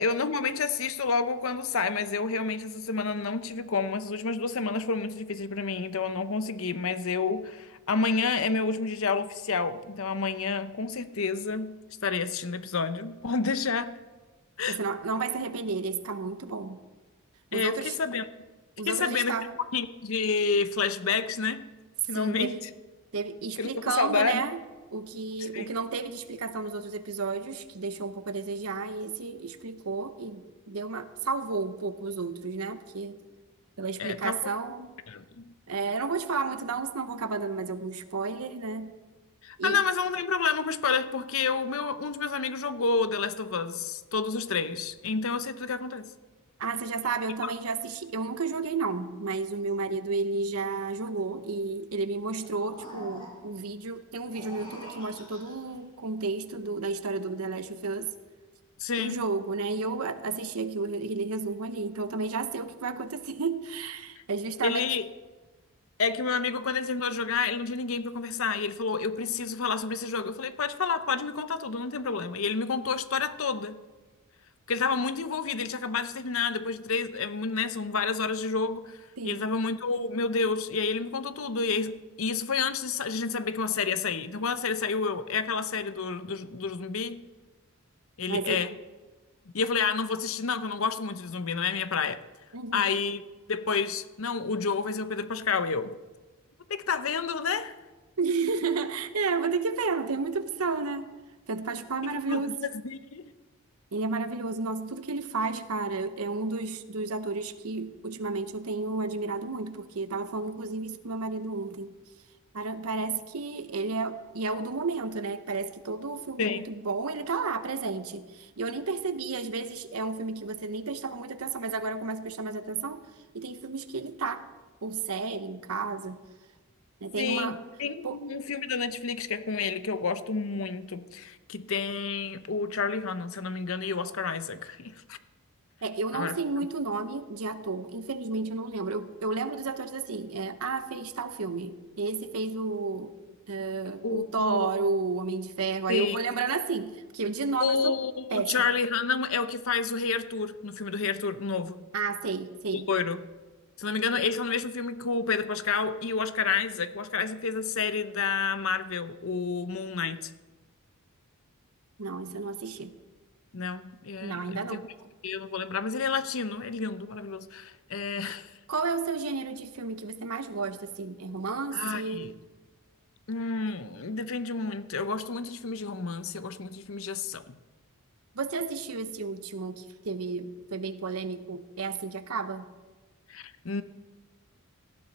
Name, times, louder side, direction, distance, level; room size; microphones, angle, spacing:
voice 1, 0.0-14.0 14.6-14.8 17.5-18.2 18.9-19.4 19.7-21.7 22.1-22.5 23.6-24.4 25.5-25.7 34.0-34.4 35.1-35.5 39.4-46.1 47.4-47.5 58.8-59.2 64.6-65.1 66.0-73.8 74.7-79.0 79.2-87.3 88.2-88.7 89.5-92.2 92.7-93.2 93.5-96.0 96.7-97.7 102.3-103.3 116.4-116.7 127.2-135.2 136.1-136.4 144.0-144.7 145.9-146.2 147.6-151.8 152.7-153.2 153.8-160.3 163.5-164.8 165.2-168.5 171.7-172.3 173.3-177.6 183.3-183.8, left 5 dB, 65° left, 0.7 m, -29 dB
voice 2, 14.7-16.8 17.5-18.0 18.8-19.5 22.1-22.6 23.1-24.6 24.9-33.2 33.8-35.0 35.7-38.9 39.6-39.8 46.6-58.1 59.0-64.9 79.2-79.4 88.3-88.7 92.5-92.9 98.2-101.1 101.5-102.6 103.9-111.9 112.5-123.0 123.3-124.4 124.8-126.2 127.0-127.6 128.0-128.2 135.8-143.1 143.5-148.0 148.3-148.5 151.9-152.9 162.0-163.0 164.2-164.8 168.7-172.3 178.3-182.7, right 4 dB, 85° right, 0.9 m, -32 dB
sound 1, 52.3-53.6 54.2-55.8, equal, 25° left, 3.7 m, -45 dB
18.0 x 13.5 x 4.1 m
head